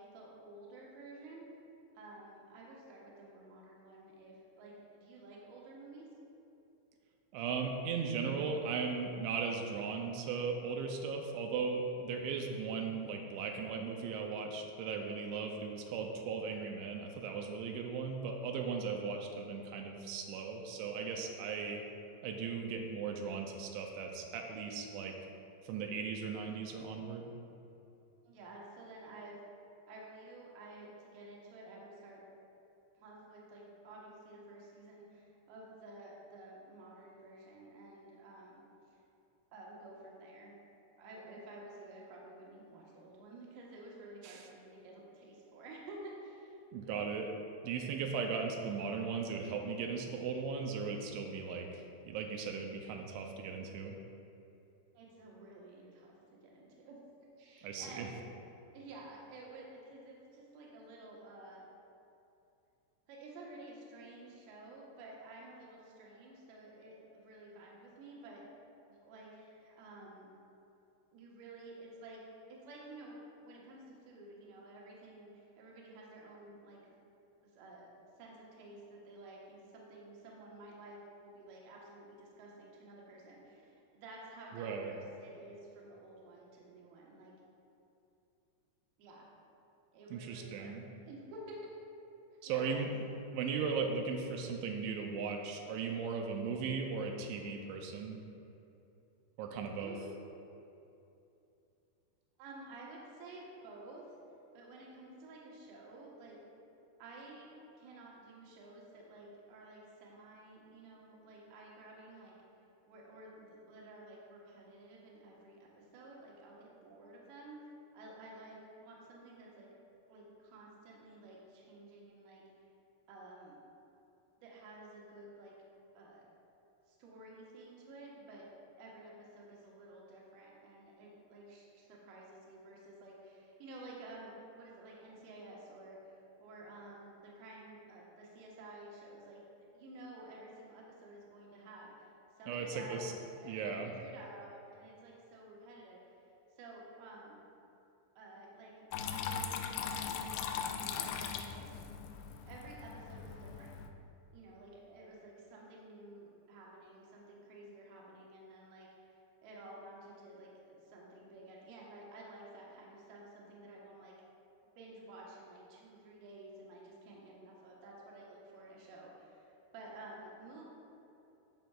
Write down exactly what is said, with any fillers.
the older version. Um, I would start with the more modern one if like, do you like older movies? Um, in general, I'm not as drawn to older stuff, although there is one, like, black and white movie I watched that I really loved. It was called twelve Angry Men. I thought that was a really good one, but other ones I've watched have been kind of slow. So I guess I I do get more drawn to stuff that's at least, like, from the eighties or nineties or onward. Yeah, so then I've I really I to get into it, I would start off with like obviously the first season of the the modern version and um um go from there. I if I was you, I probably wouldn't even watch the old one because it was really hard for me to get a taste for. Got it. Do you think if I got into the modern ones, it would help me get into the old ones, or would it still be like like you said, it would be kinda tough to get into? It's a really tough to get into. I see. And yeah, it would because it's just like a little uh like it's already a strange show, but I'm a little strange, so it really vibed with me. But like um you really it's like it's like, you know, when it comes to food, you know, everything everybody has their own like s- uh, sense of taste that they like, and something someone might like will be like absolutely disgusting to another person. That's how Right. diverse it is from the old one to the new one. Like, yeah, it really was. Interesting. So are Yeah, you it's when you are, like, looking for something new to watch, are you more of a movie or a T V person? Or kinda both? mm, um I would say both, but when it comes to like a show, like I cannot do shows that like are like semi, you know, like eye grabbing, like or or th- that are like repetitive in every episode. Like I'll get bored of them. I I like want something that's like like constantly like changing and like um that has a good like uh story theme to it, but every episode is a little different and it like sh- surprises you versus like, you know, like um what is it, like N C I S or or um the crime uh, the C S I shows, like you know every single episode is going to have Oh, somebody it's like this dies and they yeah. figure it out and it's like so repetitive. So um uh like when it comes to T V, I want something that like every episode is different. You know, like it was like something new happening, something crazier happening, and then like it all mounted to like something big at the end. I, I like that kind of stuff, something that I want to like binge watch in like two, three days and like just can't get enough of. That's what I look for in a show. But um move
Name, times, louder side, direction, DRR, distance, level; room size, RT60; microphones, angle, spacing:
voice 1, 0.0-1.5 1.9-6.1 28.2-29.3 29.9-32.2 33.0-38.6 39.5-40.6 41.0-46.5 46.8-47.0 54.9-57.0 57.4-58.2 58.7-61.6 63.1-68.4 68.9-70.3 71.1-72.2 72.5-73.2 73.4-76.8 77.4-87.3 89.0-89.3 89.9-90.7 91.0-91.6 92.4-92.8 99.8-100.1 102.4-104.0 104.5-106.4 107.0-107.5 107.8-112.4 112.8-117.6 117.9-119.7 120.1-122.4 123.1-123.6 124.4-125.5 125.9-126.3 126.9-128.5 128.8-139.4 139.7-142.1 142.4-146.2 146.6-147.4 148.2-148.9 149.3-151.8 152.5-153.7 154.3-159.2 159.4-164.1 164.8-170.7, right 2 dB, 65° right, -3 dB, 2.7 m, -52 dB
voice 2, 7.3-21.8 22.2-25.2 25.6-27.3 44.2-44.5 46.7-47.3 47.6-54.0 57.6-58.1 84.5-84.9 90.1-90.8 92.4-93.0 93.3-98.2 99.4-100.0 142.5-143.1 143.4-143.9, right 5 dB, 90° right, 2 dB, 3.0 m, -37 dB
Water tap faucet / Trickle dribble, 148.9-153.9, left 6 dB, 90° left, 3.0 m, -39 dB
14.5 x 5.9 x 2.4 m, 2.8 s
omnidirectional pair, 5.2 m